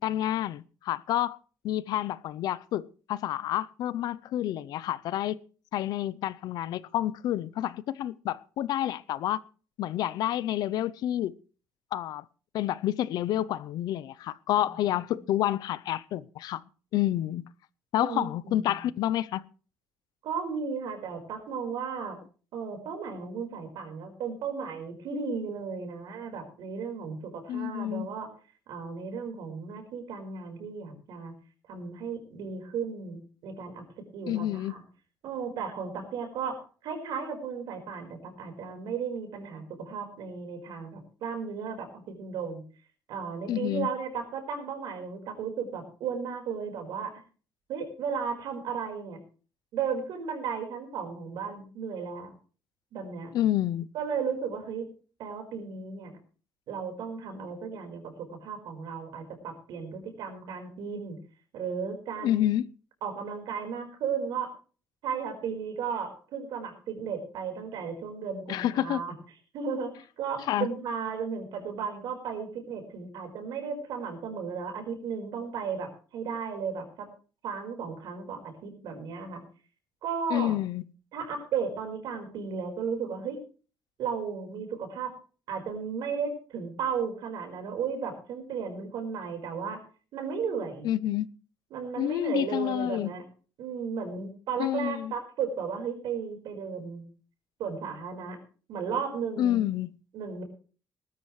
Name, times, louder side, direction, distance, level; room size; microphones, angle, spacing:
voice 1, 0.0-1.4 1.6-5.4 5.7-9.4 9.8-11.3 11.9-12.2 12.5-16.6 16.9-17.4 17.9-19.4 27.5-28.1 34.3-34.7 43.5-43.9 53.3-53.9 62.2-62.7 68.5-69.0 70.5-70.7 80.3-80.8 90.8-91.3 92.0-93.1 94.6-95.1 99.4-99.9, left 12 dB, 70° left, 0.6 m, -29 dB
voice 2, 18.0-18.9 20.2-22.2 22.5-28.3 28.7-31.3 31.7-33.8 34.1-34.8 35.2-42.6 43.1-47.1 47.7-49.2 49.7-52.3 52.9-53.3 53.9-54.9 55.2-56.2 56.7-61.2 61.5-62.5 63.0-64.5 65.0-69.1 69.5-77.1 77.4-79.4 80.0-80.6 81.1-83.4 84.0-85.1 85.5-89.8 90.1-90.9 91.7-93.2 93.6-97.0 97.6-98.4 98.7-99.6 100.1-100.4, right 6 dB, 75° right, 4.6 m, -35 dB
19.5 x 13.0 x 3.2 m
cardioid pair, 155°, 7 cm